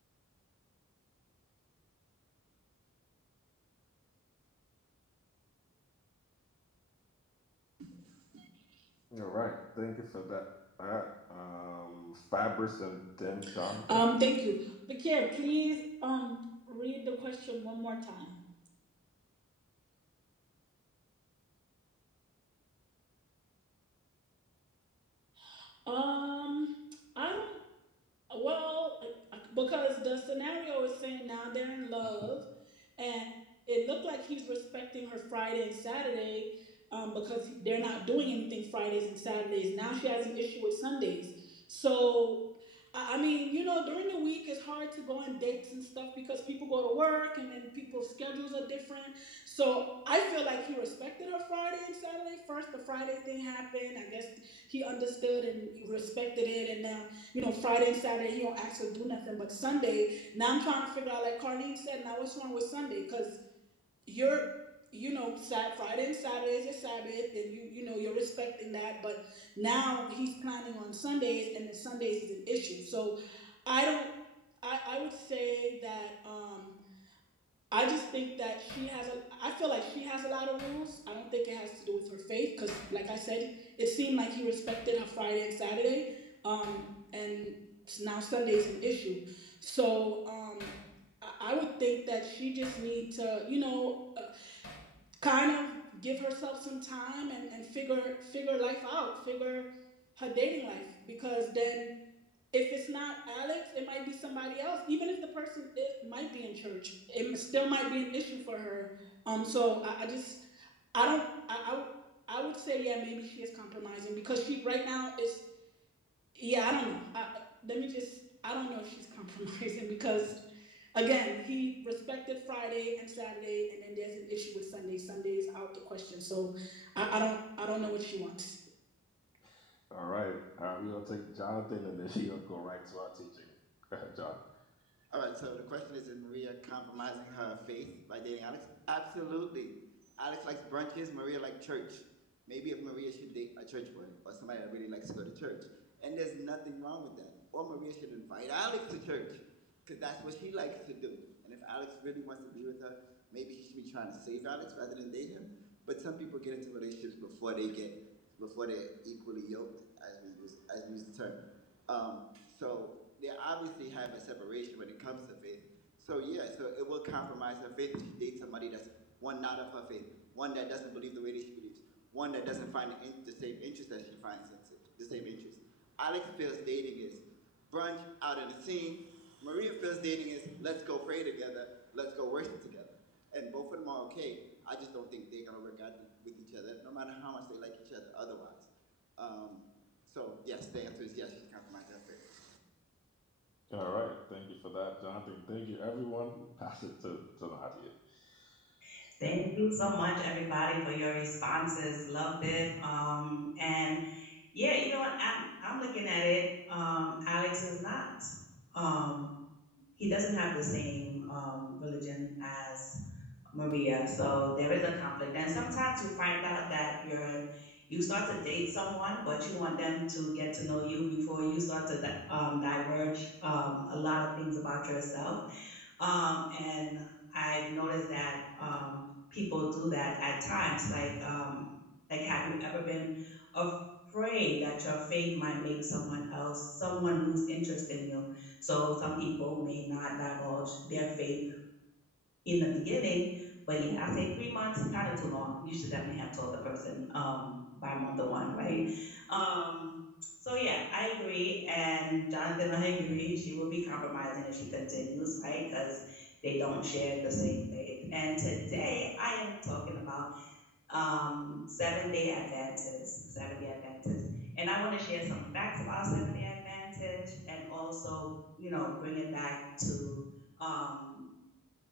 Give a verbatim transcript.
All right. Thank you for that. All right. Um, Fabrice and then Jonathan. Um, thank you. Vicky, please um read the question one more time. Um, I don't. Well, because the scenario is saying now they're in love, and it looked like he's respecting her Friday and Saturday, um, because they're not doing anything Fridays and Saturdays. Now she has an issue with Sundays. So, I I mean, you know, during the week it's hard to go on dates and stuff because people go to work and then people's schedules are different. So I feel like he respected her Friday and Saturday. First, the Friday thing happened. I guess he understood and respected it, and now, you know, Friday and Saturday he don't actually do nothing, but Sunday, now I'm trying to figure out, like Carlene said, now what's wrong with Sunday? Because you're, you know, Sat Friday and Saturday is your Sabbath, and you, you know, you're respecting that, but now he's planning on Sundays, and then Sundays is an issue. So I don't, I, I would say that, um, I just think that she has a, I feel like she has a lot of rules. I don't think it has to do with her faith, because like I said, it seemed like he respected her Friday and Saturday, um, and now Sunday's an issue. So um, I, I would think that she just needs to, you know, uh, kind of give herself some time and, and figure figure life out, figure her dating life, because then if it's not Alex, it might be somebody else. Even if the person it might be in church, it still might be an issue for her. Um, so I, I just, I don't, I, I, I would say, yeah, maybe she is compromising, because she right now is, yeah, I don't know. I, let me just, I don't know if she's compromising, because again, he respected Friday and Saturday, and then there's an issue with Sunday. Sunday is out the question. So I, I don't, I don't know what she wants. All right, all right, we're going to take Jonathan, and then she's going to go right to our teaching. Go ahead, John. All right, so the question is, is Maria compromising her faith by dating Alex? Absolutely. Alex likes brunches, Maria likes church. Maybe if Maria should date a church boy, or somebody that really likes to go to church. And there's nothing wrong with that. Or Maria should invite Alex to church, because that's what she likes to do. And if Alex really wants to be with her, maybe he should be trying to save Alex rather than date him. But some people get into relationships before they get before they're equally yoked, as we use, as we use the term. Um, so they obviously have a separation when it comes to faith. So yeah, so it will compromise her faith if she dates somebody that's one not of her faith, one that doesn't believe the way that she believes, one that doesn't find the, in, the same interest that she finds in the same interest. Alex feels dating is brunch, out in the scene. Maria feels dating is let's go pray together, let's go worship together. And both of them are okay. I just don't think they're gonna work out with each other, no matter how much they like each other otherwise. Um, so yes, the answer is yes, she's compromising her faith. All right, thank you for that, Jonathan. Thank you, everyone. Pass it to, to Nadia. Thank you so much, everybody, for your responses. Loved it. Um, and yeah, you know what, I'm, I'm looking at it, um, Alex is not, um, he doesn't have the same um, religion as Maria, so there is a conflict. And sometimes you find out that you're, you start to date someone, but you want them to get to know you before you start to um, diverge um, a lot of things about yourself. Um, and I've noticed that um, people do that at times. Like, um, like, have you ever been afraid that your faith might make someone else, someone lose interest in you? So some people may not divulge their faith in the beginning, but yeah, I say three months is kind of too long. You should definitely have told the person um, by month one, right? Um, so yeah, I agree, and Jonathan, I agree. She will be compromising if she continues, right? Because they don't share the same faith. And today I am talking about um, Seventh-day Adventists, Seventh-day Adventists, and I want to share some facts about Seventh-day Adventists, and also, you know, bring it back to um,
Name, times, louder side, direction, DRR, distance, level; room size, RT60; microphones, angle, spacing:
voice 1, 7.8-8.8 135.1-138.6 138.9-139.7 140.2-142.0 142.5-145.6 146.0-149.4 149.9-152.9 153.3-155.5 155.9-157.9 158.4-159.7 160.0-161.5 161.9-162.9 163.2-165.7 166.0-168.8 169.2-170.0 170.3-171.7 172.1-175.6 176.0-177.2 177.7-182.9 183.3-184.4 184.6-188.5 189.2-189.7 190.1-192.6, right 4 dB, 70° right, 5 dB, 0.7 m, -41 dB
voice 2, 9.1-10.4 10.8-14.0 32.0-32.2 129.4-133.5 133.9-134.4 193.7-199.0, left 2 dB, 20° left, 4 dB, 0.4 m, -41 dB
voice 3, 13.6-16.4 16.7-18.4 25.4-26.7 27.2-27.6 28.3-32.4 33.0-33.2 33.7-63.4 64.1-64.4 64.9-74.1 74.6-76.7 77.7-86.9 87.1-87.5 87.9-90.7 91.2-94.7 95.2-99.6 100.2-101.9 102.5-108.9 109.3-110.7 110.9-111.9 112.3-115.4 116.3-117.3 117.6-118.2 118.4-128.6, right 2 dB, 20° right, 1 dB, 0.7 m, -35 dB
Hammer, 78.7-79.0 80.6-80.9 82.7-83.0 84.7-84.9 86.6-86.9 88.5-88.8 90.6-90.9 92.6-92.9 94.6-94.9, left 1 dB, 90° left, 1.5 m, -47 dB
voice 4, 198.8-208.3 208.7-209.3 210.0-213.0 213.5-229.0 229.3-231.7 232.1-233.7 234.1-241.4 242.5-250.0 250.4-260.5 260.9-263.0 263.3-264.2 264.6-268.3 268.6-270.2 270.6-271.3, left 1 dB, 45° left, -4 dB, 2.8 m, -35 dB
9.5 x 6.3 x 2.4 m, 0.90 s
head